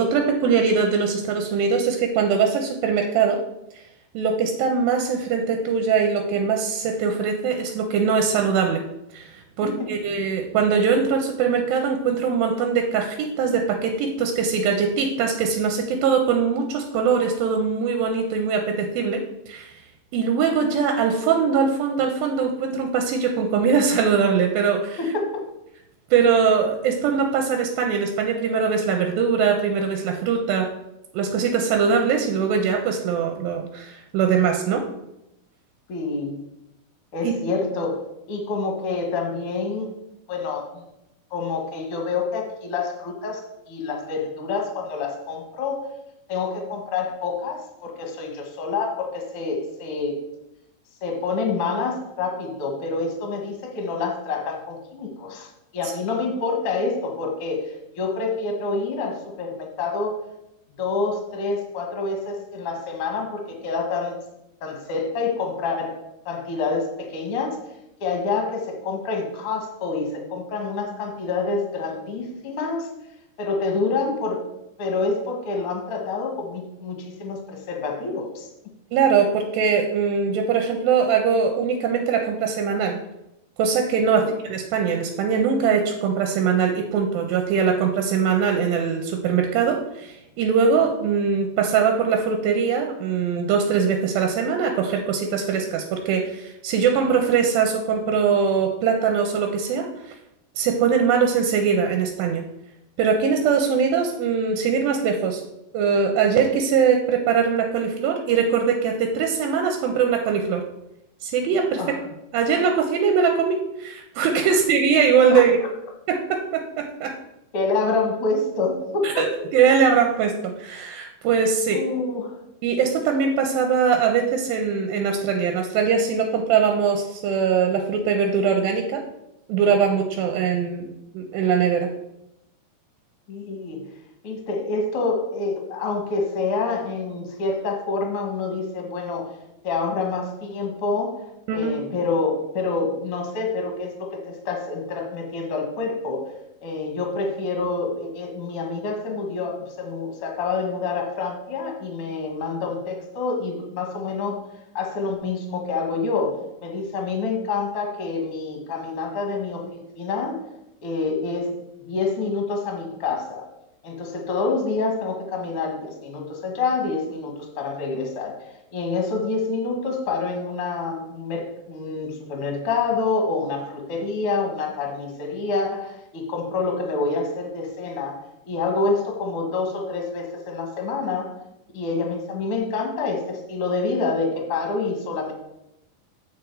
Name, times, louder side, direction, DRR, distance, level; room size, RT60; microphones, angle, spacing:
voice 1, 0.0-3.4 4.1-8.8 9.1-19.7 20.1-25.0 26.1-30.7 31.1-34.9 37.2-37.4 78.9-83.0 83.6-99.9 100.6-102.5 103.0-105.4 105.7-110.6 111.2-111.8 112.3-115.6 116.1-117.1 119.0-121.8 122.6-129.0 129.5-131.9 141.5-141.7, right 6 dB, 80° right, 4 dB, 2.4 m, -21 dB
voice 2, 25.0-25.4 35.9-36.4 37.1-38.0 38.3-39.9 40.3-40.9 41.3-45.8 46.3-50.1 51.0-60.2 60.8-64.2 64.6-65.9 66.2-67.6 68.0-72.9 73.4-74.4 74.8-78.5 84.1-84.3 111.7-112.0 114.5-114.6 115.3-115.4 117.5-119.3 121.7-122.4 133.3-133.8 134.2-139.3 139.6-141.2 141.5-146.2 146.6-154.4 154.7-160.4 160.8-161.6 161.9-163.5 163.8-181.3 181.7-185.3, left 4 dB, 55° left, 2 dB, 1.6 m, -27 dB
8.3 x 4.9 x 4.6 m, 0.86 s
omnidirectional pair, 4.5 m